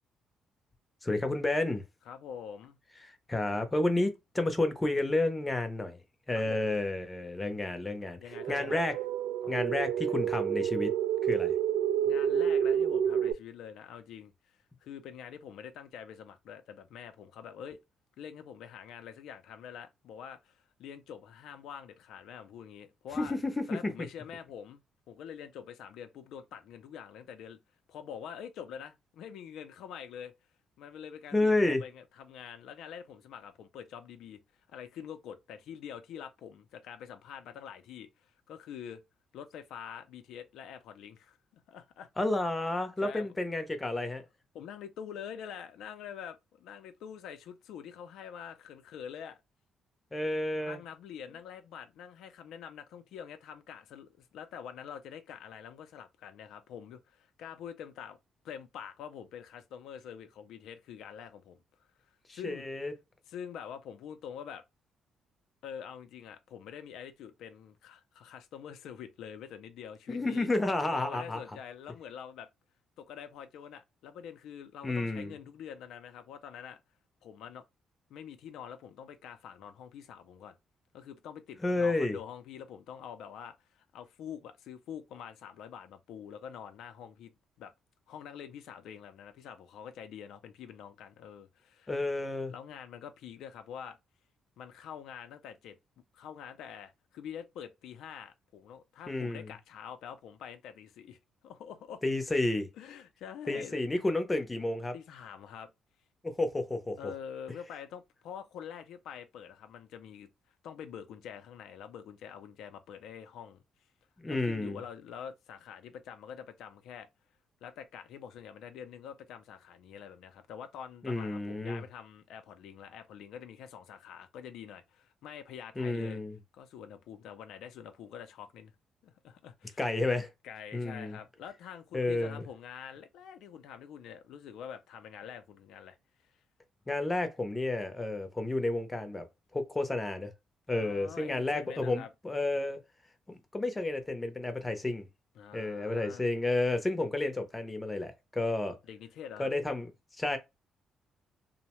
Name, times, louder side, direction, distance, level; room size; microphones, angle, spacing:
voice 1, 1.0-1.8 3.1-6.0 6.3-8.2 8.5-8.9 9.5-10.9 11.2-11.5 23.2-23.6 24.0-24.1 31.3-31.8 42.2-44.2 50.1-50.8 62.3-62.9 70.1-71.4 74.8-75.3 81.6-82.2 91.9-92.5 99.1-99.5 102.0-102.7 103.5-104.9 106.2-107.0 114.2-114.8 121.0-121.8 125.8-126.3 129.8-130.3 130.7-131.2 131.9-132.5 136.9-139.2 139.5-140.3 140.7-142.8 143.3-145.1 145.5-148.8 149.4-149.9 150.2-150.4, left 2 dB, 20° left, 0.6 m, -31 dB
voice 2, 2.1-2.8 6.3-6.7 8.2-8.8 9.4-10.1 12.0-17.8 18.2-23.3 23.7-24.8 25.1-27.6 27.9-30.3 30.8-34.4 34.7-39.0 39.3-42.1 43.0-43.3 44.5-49.4 50.6-58.2 58.4-61.6 62.3-62.7 63.3-64.6 65.6-70.5 70.9-72.5 73.0-76.8 77.2-77.6 78.1-80.6 80.9-87.3 87.6-87.7 88.1-91.9 92.5-94.0 94.6-95.8 96.1-101.2 101.4-102.0 102.7-103.8 104.9-105.7 107.0-110.3 110.6-113.6 114.3-117.1 117.6-126.2 126.5-128.7 129.0-129.8 130.4-136.0 140.7-142.1 145.4-146.3 148.9-149.5, left 8 dB, 85° left, 0.4 m, -46 dB
sound 1, 8.3-13.3, right 9 dB, 80° right, 0.3 m, -29 dB
2.6 x 2.0 x 3.0 m
cardioid pair, 90°, 0 cm